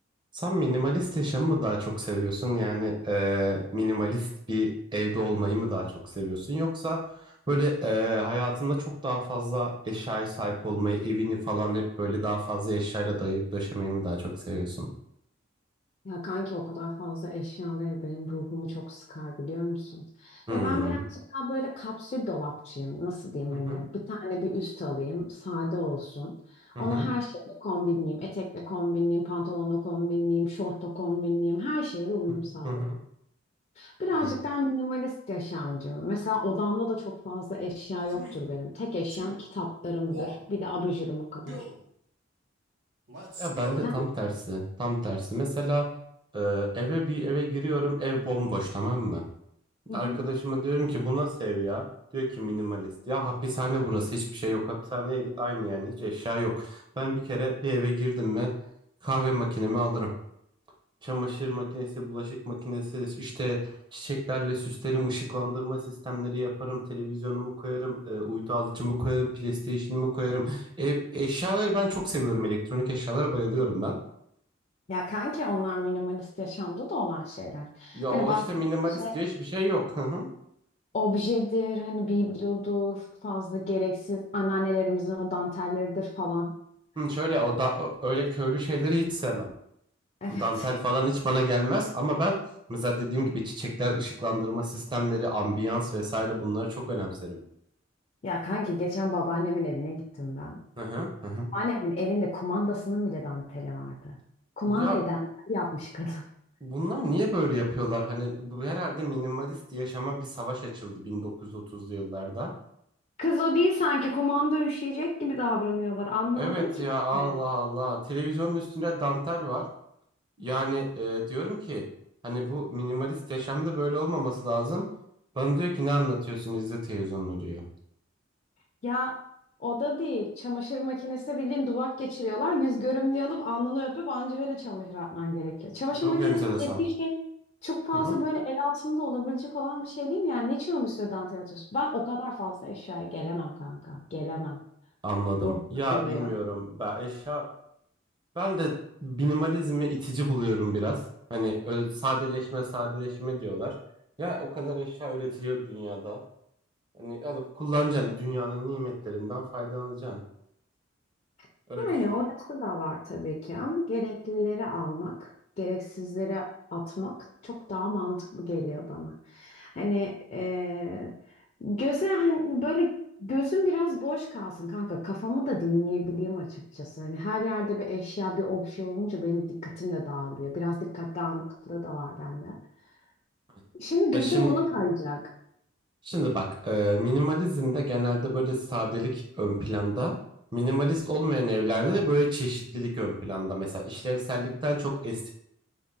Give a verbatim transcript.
Sen minimalist yaşamı mı daha çok seviyorsun? Yani e, minimalist bir evde olmayı mı daha çok seviyorsun? Yoksa böyle e, hayatında çok daha fazla eşyaya sahip olmayı, evini falan hep böyle daha fazla eşyayla dayayıp döşemeyi mi daha çok seviyorsun? Ya kanki o kadar fazla eşya ve benim ruhumu çok sıkar biliyor musun? Ya ben Hmm. birazcık daha böyle kapsül dolapçıyım. Nasıl diyeyim Hı hı. hani bir tane bir üst alayım sade olsun. Hı Onu hı. her şeyle kombinleyeyim. Etekle kombinleyeyim, pantolonla kombinleyeyim, şortla kombinleyeyim. Her şeyle uyum Hı hı. sağlayayım. Birazcık daha minimalist yaşamcıyım. Mesela odamda da çok fazla eşya yoktur benim. Tek eşyam kitaplarımdır. Bir de abajurum o kadar. Ya ben de tam Sen? tersi. Tam tersi. Mesela e, eve bir eve giriyorum, ev bomboş, tamam mı? Hı hı. Arkadaşıma diyorum ki bu nasıl ev ya? Diyor ki minimalist. Ya hapishane burası, hiçbir şey yok. Hapishaneye git, aynı yani, hiç eşya yok. Ben bir kere bir eve girdim mi kahve makinemi alırım. Çamaşır makinesi, bulaşık makinesi, işte çiçeklerle süslerim, ışıklandırma sistemleri yaparım, televizyonumu koyarım, e, uydu alıcımı koyarım, PlayStation'ımı koyarım. Ev, eşyaları ben çok seviyorum, elektronik eşyalara bayılıyorum ben. Ya kanki onlar minimalist yaşamda da olan şeyler. Ya Hani o işte bahsettiğin minimalist diye şey hiçbir şey yok. Hı hı. objedir, hani biblodur, fazla gereksiz anneannelerimizin o dantelleridir falan. Hı, şöyle o da öyle köylü şeyleri hiç sevmem. Dantel Evet. falan hiç bana gelmez ama ben mesela dediğim gibi çiçekler, ışıklandırma sistemleri, ambiyans vesaire bunları çok önemserim. Ya kanki geçen babaannemin evine gittim ben. Hı hı, hı hı. Annemin evinde kumandasının bile danteli vardı. Kumandayı Ya dantel yapmış kadın. bunlar niye böyle yapıyorlar? Hani bu herhalde minimalist yaşama bir savaş açıldı bin dokuz yüz otuzlu yıllarda. Kız o değil sanki kumanda üşüyecek gibi davranıyorlar. Anlamadım Evet ki. ya, Allah Allah. Televizyonun üstünde dantel var. Yani e, diyorum ki hani bu minimalist yaşamda böyle olmaması lazım. Bana diyor ki ne anlatıyorsun, izle televizyonunu diyor. Ya o da değil. Çamaşır makinesine bildiğin duvak geçiriyorlar. Yüz görümlüğü alıp alnını öpüp anca öyle çamaşır atman gerekiyor. Çamaşır Çok makinesi dediği enteresan. şey çok Hı fazla hı. böyle el altında olabilecek olan bir şey değil mi? Yani niçin onun üstüne dantel atıyorsun? Ben o kadar fazla eşyaya gelemem kanka. Gelemem. Anladım. Ruhumu Ya emiyor. bilmiyorum. Ben eşya ben de minimalizmi itici buluyorum biraz. Hani öyle sadeleşme sadeleşme diyorlar. Ya o kadar eşya üretiliyor dünyada. Hani alıp kullanacaksın. Dünyanın nimetlerinden faydalanacaksın. Öyle Yani düşünüyorum. orası da var tabii ki ama gereklileri almak, gereksizleri atmak çok daha mantıklı geliyor bana. Hani e, göze hani böyle gözüm biraz boş kalsın kanka. Kafamı da dinleyebileyim açıkçası. Hani her yerde bir eşya, bir obje olunca benim dikkatim de dağılıyor. Biraz dikkat dağınıklığı da var bende. Şimdi Ya gücüm şimdi, ona kayacak. şimdi bak, e, minimalizmde genelde böyle sadelik ön planda. Minimalist olmayan evlerde de böyle çeşitlilik ön planda. Mesela işlevsellikten çok estetik.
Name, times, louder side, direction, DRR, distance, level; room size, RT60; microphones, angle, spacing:
voice 1, 0.3-5.9 6.1-14.9 20.5-21.0 23.7-23.8 26.7-27.1 32.6-33.0 34.1-34.3 43.4-45.8 46.3-49.2 49.9-51.8 52.1-58.5 59.0-60.1 61.0-73.9 77.9-80.3 87.0-89.5 90.3-92.4 92.7-97.4 100.8-101.5 104.8-105.0 106.6-112.5 116.4-119.6 120.4-121.8 122.2-124.8 125.3-127.6 136.0-136.8 138.0-138.2 145.0-147.4 148.3-148.7 149.0-150.9 151.3-153.7 154.2-156.2 157.0-160.2 161.7-162.2 184.1-184.5 186.0-190.1 190.5-195.3, right 1 dB, 25° right, 0 dB, 0.7 m, -29 dB
voice 2, 16.0-26.3 26.8-32.8 33.8-41.6 43.8-43.9 49.9-50.2 74.9-78.5 78.9-79.2 80.9-86.5 90.2-90.7 98.2-100.6 101.5-104.2 104.6-106.2 113.2-117.4 128.8-129.2 129.6-137.2 137.6-144.6 145.4-145.6 145.9-146.3 161.8-165.3 165.6-167.2 167.4-171.1 171.6-182.5 183.7-185.2, left 2 dB, 35° left, -1 dB, 0.4 m, -30 dB
Male speech man speaking, 38.0-38.4 39.1-39.4 40.0-40.4 41.5-41.8 43.1-43.9, right 1 dB, 80° right, 0.9 m, -40 dB
3.5 x 2.1 x 3.8 m, 0.72 s
head